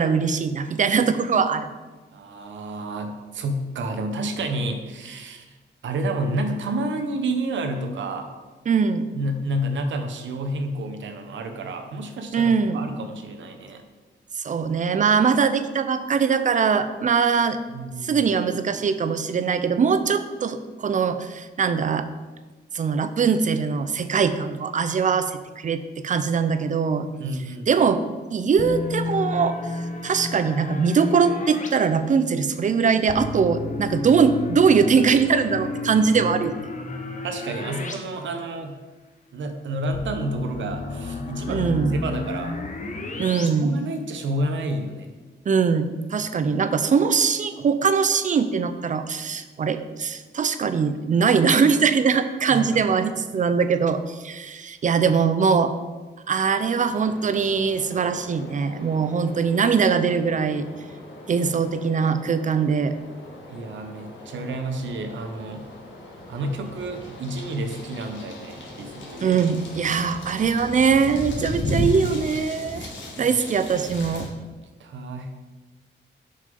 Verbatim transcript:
嬉しいな、みたいなところはある。ああ、そっか。でも確かに、あれだもんね。なんかたまにリニューアルとか、うん。な、なんか中の仕様変更みたいなのあるから、もしかしうたらそこはあるかん。もしれないね。そうね。まあ、まだできたばっかりだから、まあ、すぐには難しいかもしれないけど、もうちょっと、この、なんだ、そのラプンツェルの世界観を味わわせてくれって感じなんだけど、うんうん。でも、言うても、確かになんか見どころって言ったらラプンツェルそれぐらいで、あと、なんかどう、どういう展開になるんだろうって感じではあるよね。確かに、あそこの、あの、な、あの、ランタンのところが一う番の見せ場ん。だから、うしょうがないっん。ちゃしょうがないよね。うん。確かになんかそのシーン、他のシーンってなったら、あれ確かにないな、みたいな感じでもありつつなんだけど。いや、でももう、あれは本当に素晴らしいね。もう本当に涙が出るぐらい幻想的な空間で。いやー、めっちゃ羨ましい。あの、あの曲、いち、にで好きなんだよね、ディズニー。うん。いやー、あれはね、めちゃめちゃいいよね。大好き、私も。聞きたい。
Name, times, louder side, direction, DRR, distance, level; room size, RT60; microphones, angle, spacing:
voice 1, 0.0-1.7 8.7-9.1 12.3-12.8 14.4-17.6 18.0-22.1 22.7-27.1 27.7-28.0 28.3-29.6 30.0-36.5 41.5-41.9 43.2-43.8 45.5-55.7 56.3-60.7 61.3-62.9 69.2-72.9 73.2-74.3, right 6 dB, 40° right, 10 dB, 0.5 m, -21 dB
voice 2, 2.1-5.5 5.8-8.3 9.1-13.8 17.7-18.2 27.2-27.7 37.2-38.7 39.3-42.6 43.4-45.1 52.5-52.9 63.5-65.6 66.3-69.4 74.8-75.4, right 1 dB, 85° right, 6 dB, 0.9 m, -30 dB
sound 1, 28.6-31.7 33.1-37.9 38.3-38.4 39.9-43.5, left 3 dB, 45° left, 0.9 m, -32 dB
sound 2, 56.8-74.3, left 1 dB, 85° left, 1.8 m, -36 dB
6.5 x 5.7 x 5.3 m, 1.3 s
wide cardioid pair, 130°, 19 cm